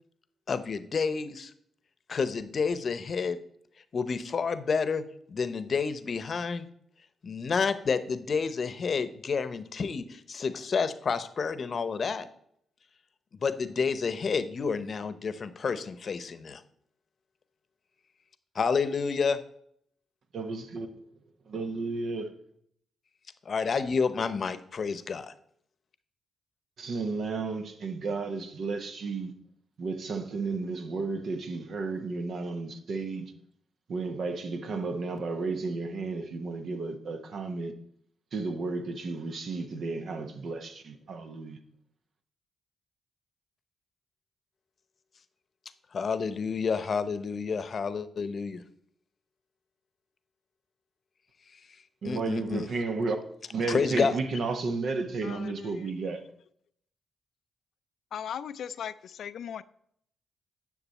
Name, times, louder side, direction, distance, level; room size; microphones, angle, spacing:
voice 1, 0.5-1.5 2.1-3.4 3.9-6.7 7.2-12.3 13.4-16.6 18.5-19.4 23.5-25.3 45.9-48.6 52.0-52.7 53.7-54.1, left 5 dB, 55° left, 0.8 m, -29 dB
voice 2, 20.3-20.9 21.5-22.3 26.8-29.3 29.8-33.3 33.9-37.7 38.3-41.6 52.0-53.2 53.5-56.2, right 3 dB, 65° right, 1.2 m, -33 dB
voice 3, 55.2-55.9 58.1-59.6, left 8 dB, 70° left, 0.4 m, -38 dB
9.8 x 6.6 x 4.2 m
hypercardioid pair, 45°, 0 cm